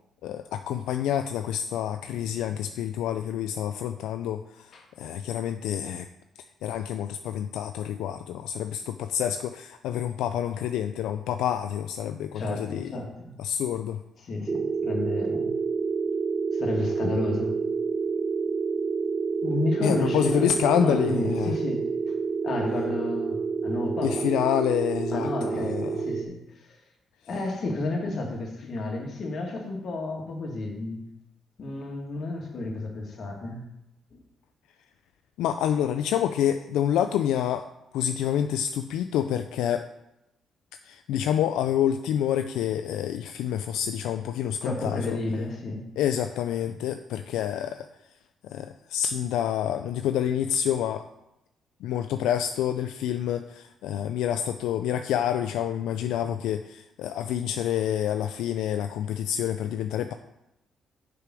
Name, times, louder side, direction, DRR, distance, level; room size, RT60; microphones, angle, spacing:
voice 1, 0.2-6.1 6.4-12.9 13.4-14.0 19.8-21.5 24.0-26.1 35.4-39.9 40.8-45.2 46.0-47.9 48.4-51.0 51.8-60.1, left 10 dB, 90° left, 8 dB, 0.3 m, -28 dB
voice 2, 12.3-13.3 14.3-15.5 16.5-17.6 19.4-22.1 22.4-24.3 25.1-26.8 27.3-31.1 31.6-33.6 34.1-34.2 44.6-45.9, left 2 dB, 55° left, 1 dB, 1.8 m, -31 dB
sound 1, 14.5-26.2, right 5 dB, 30° right, 0.6 m, -28 dB
6.6 x 5.1 x 6.1 m, 0.87 s
cardioid pair, 90°, 0 cm